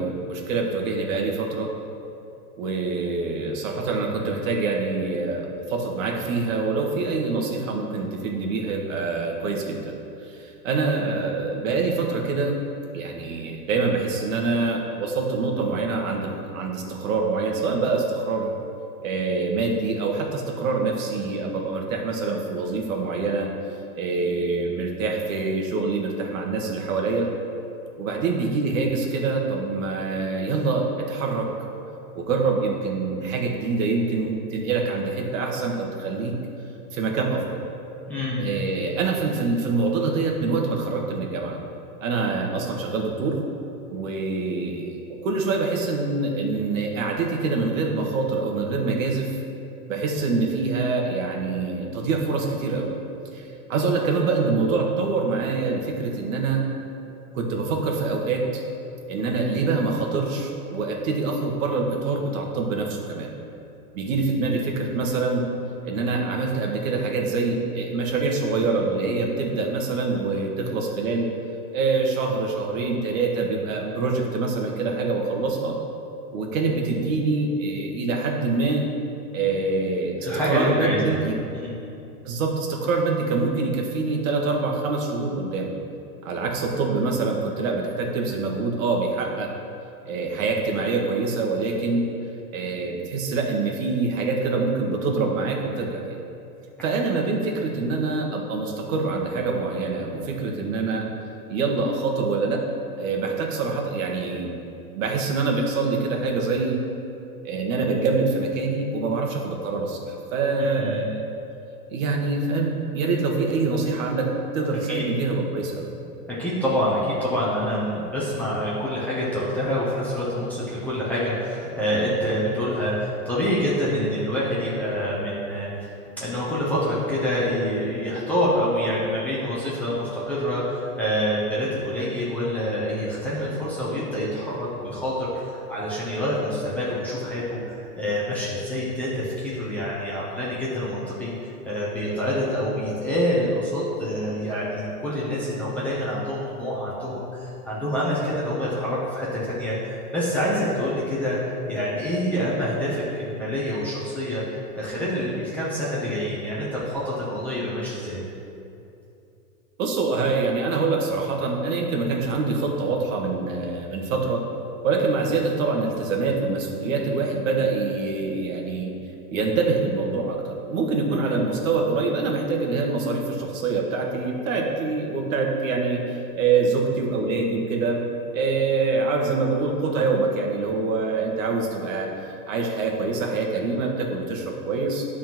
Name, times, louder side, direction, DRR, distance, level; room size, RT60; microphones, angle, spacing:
voice 1, 0.0-1.7 2.6-10.0 10.3-12.6 12.9-18.5 19.0-23.5 24.0-27.3 28.0-31.5 32.1-36.3 36.9-37.4 38.4-41.6 42.0-43.4 43.9-44.9 45.2-49.3 49.9-52.9 53.3-56.6 57.3-58.5 59.1-63.3 63.9-65.4 65.8-71.3 71.7-75.8 76.3-78.8 79.3-80.1 80.5-81.3 82.2-85.7 86.2-89.5 90.1-92.0 92.5-96.0 96.8-101.0 101.5-102.6 103.0-104.5 104.9-106.8 107.4-111.2 111.9-114.3 114.5-115.9 159.8-164.4 164.8-168.9 169.3-176.0 176.3-178.0 178.3-182.1 182.5-185.0, right 3 dB, 60° right, 1 dB, 1.2 m, -25 dB
voice 2, 38.1-38.4 79.5-79.6 80.2-81.2 81.6-81.7 110.6-111.1 114.9-115.1 116.3-125.7 126.2-151.4 151.7-154.4 154.7-158.2 171.1-171.4, equal, 5° left, -10 dB, 0.6 m, -26 dB
11.0 x 3.7 x 3.0 m, 2.7 s
hypercardioid pair, 145°, 45 cm